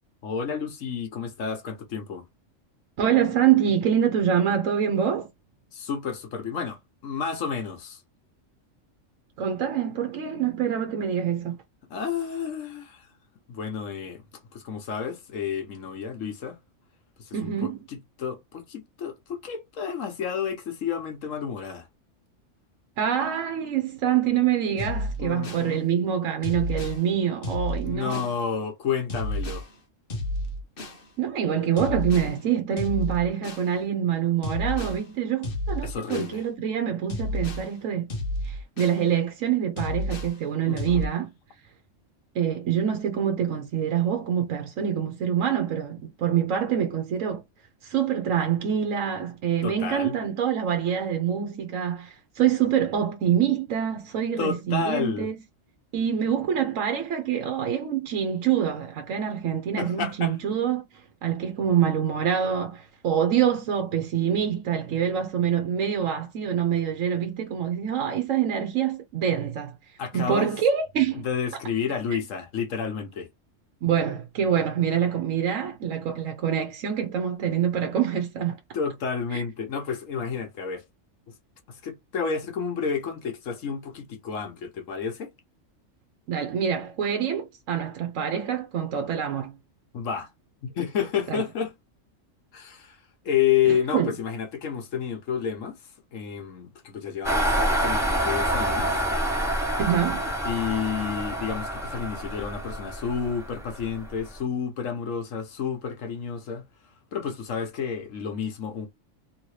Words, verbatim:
Hola Lucy, ¿cómo estás? ¿Cuánto tiempo? Hola Santi, qué linda tu llamada, ¿todo bien vos? Súper, súper bien. Bueno, más o menos. Contame, ¿por qué no esperaba que me digas eso? Ah, bueno, eh, pues como sabes, eh, mi novia, Luisa, pues es un Ujú. poquito, poquito, poquito demasiado excesivamente malhumorada. Ay, Santi, no me digas que vas por el Uf, mismo camino que el mío. Ay, no. no, cuéntamelo. No, igual que vos lo que me decís, estar en pareja con alguien malhumorado, ¿viste? Yo justo no Es sé por qué el horrible. otro día me puse a pensar esto de, de las elecciones de pareja que hace uno en la Ujú. vida. Eh, yo no sé cómo te consideras vos como persona y como ser humano, pero por mi parte me considero súper tranquila, eh, me Total, encantan todas las variedades de música, soy súper optimista, soy total. resiliente y me busco una pareja que oh, es un chinchudo. Acá en Argentina decimos chinchudo al que es como malhumorado, odioso, pesimista, el que ve el vaso meno- medio vacío, no medio lleno, ¿viste? Como dices, ah, esas energías densas. ¿Por qué? Acabas de describir a Luisa, literalmente. Bueno, qué bueno. Mira la, co- mira la, co- la conexión que estamos teniendo para conversar. Totalmente. No, pues imagínate, a ver. Es es que te voy a hacer como un breve contexto así un poquitico amplio, ¿te parece? Dale, mira, juguemos a nuestras parejas con total amor. Va. Dale. Eh, no, pues imagínate que hemos tenido problemas, em, porque pues ya llevamos aproximadamente dos años. Ajá. Y digamos que pues al inicio yo era una persona súper paciente, súper amorosa, súper cariñosa. Pero pues tú sabes que lo mismo,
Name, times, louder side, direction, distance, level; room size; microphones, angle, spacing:
voice 1, 0.2-2.2 5.7-8.0 11.9-13.1 13.5-14.2 14.5-16.6 17.2-21.9 25.2-25.8 27.8-29.7 35.8-36.5 40.7-41.0 49.6-50.2 54.4-55.3 59.8-60.4 70.0-70.5 71.1-73.3 78.7-80.8 81.7-85.3 89.9-90.3 90.6-91.7 92.5-99.1 100.4-106.6 107.1-108.9, left 7 dB, 80° left, 1.2 m, -30 dB
voice 2, 3.0-5.3 9.4-11.6 17.3-17.8 23.0-28.3 31.2-38.1 38.4-41.3 42.3-47.4 47.8-55.4 55.9-60.8 61.2-69.7 70.1-71.3 73.8-78.6 79.3-79.4 86.3-89.5 91.3-91.4 93.9-94.1 99.8-100.3, right 9 dB, 85° right, 1.1 m, -25 dB
sound 1, 24.8-25.7 26.4-27.0 27.4-28.4 29.1-29.7 30.1-31.0 31.8-32.3 32.8-33.7 34.4-35.0 35.4-36.3 37.1-37.7 38.1-39.0 39.8-40.3 40.8-41.1, left 1 dB, 50° left, 0.9 m, -31 dB
sound 2, 97.2-104.3, right 1 dB, ahead, 1.2 m, -27 dB
3.0 x 2.8 x 3.1 m
omnidirectional pair, 1.3 m